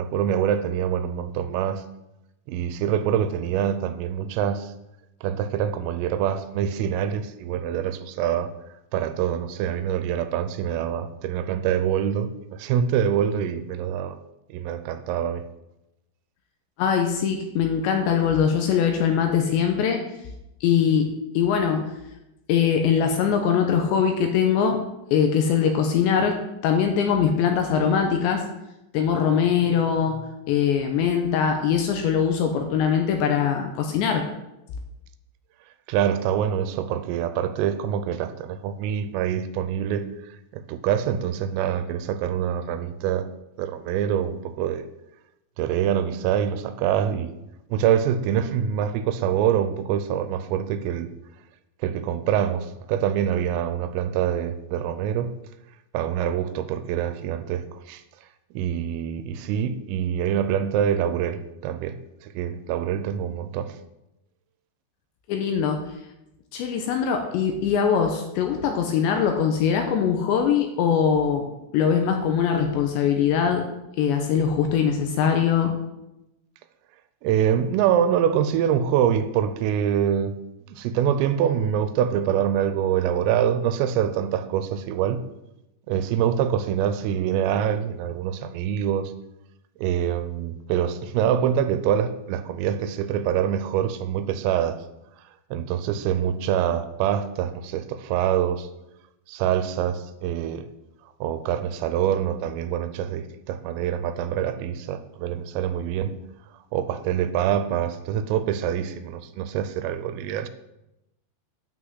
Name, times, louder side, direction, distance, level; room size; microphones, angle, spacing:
voice 1, 0.0-1.8 2.5-4.7 5.2-8.5 8.9-14.2 14.5-15.4 35.9-40.1 40.5-43.3 43.6-44.9 45.6-47.4 47.7-51.1 51.8-55.3 55.9-58.0 58.5-63.8 77.2-80.4 80.7-85.2 85.9-89.1 89.8-94.8 95.5-98.7 99.3-100.7 101.2-106.2 106.7-110.5, right 9 dB, 85° right, 3.3 m, -25 dB
voice 2, 16.8-20.0 20.6-21.1 21.3-21.9 22.5-24.8 25.1-26.4 26.6-28.4 28.9-30.2 30.5-34.2 65.3-65.8 66.5-71.5 71.7-73.7 74.0-75.8, left 7 dB, 75° left, 2.8 m, -22 dB
9.3 x 6.1 x 7.8 m
omnidirectional pair, 5.9 m